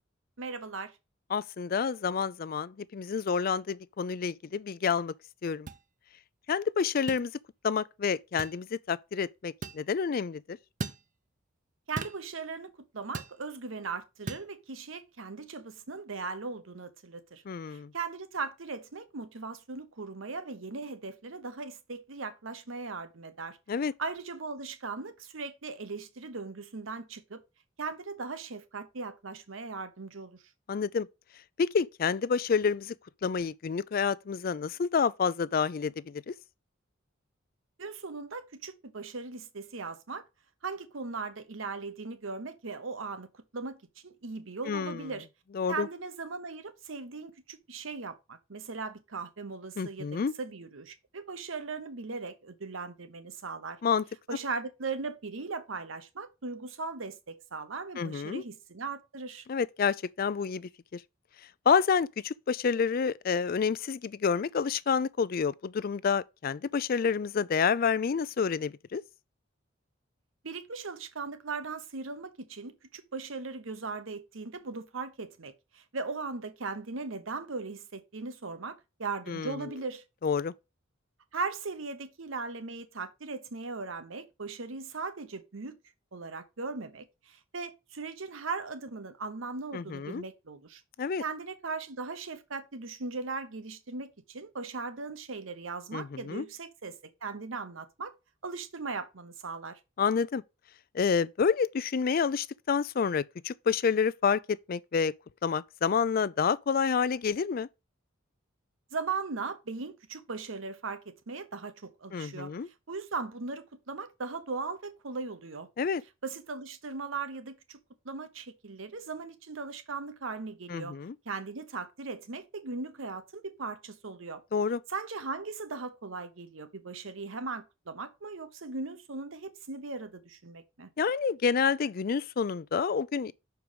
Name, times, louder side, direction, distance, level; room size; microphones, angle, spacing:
voice 1, 0.4-0.9 11.9-17.4 17.7-23.6 24.0-27.4 27.8-30.4 37.8-40.2 40.6-43.3 43.5-45.3 45.7-50.1 50.4-53.8 54.3-59.4 70.4-80.0 81.3-85.8 86.1-90.8 91.2-98.1 98.4-99.8 108.9-112.5 112.9-115.7 116.2-117.8 118.0-121.0 121.2-124.4 124.9-130.9, right 4 dB, 80° right, 1.0 m, -38 dB
voice 2, 1.3-5.1 5.4-5.7 6.5-7.3 7.6-10.6 17.5-17.9 23.7-23.9 30.7-31.1 31.6-32.9 33.2-36.3 44.7-45.1 45.5-45.9 49.8-50.3 53.8-54.0 58.0-58.4 59.5-61.0 61.7-69.0 79.3-79.7 80.2-80.5 89.7-90.2 91.0-91.2 95.9-96.5 100.0-100.4 100.9-105.1 105.4-107.7 112.1-112.7 115.8-116.0 120.7-121.1 124.5-124.8 131.0-133.3, left 6 dB, 45° left, 0.4 m, -29 dB
sound 1, 5.7-5.8 7.1-7.3 8.4-8.6 9.6-9.8 10.8-11.0 12.0-12.2 13.1-13.4 14.3-14.5, right 3 dB, 40° right, 0.6 m, -37 dB
6.2 x 4.6 x 5.2 m
head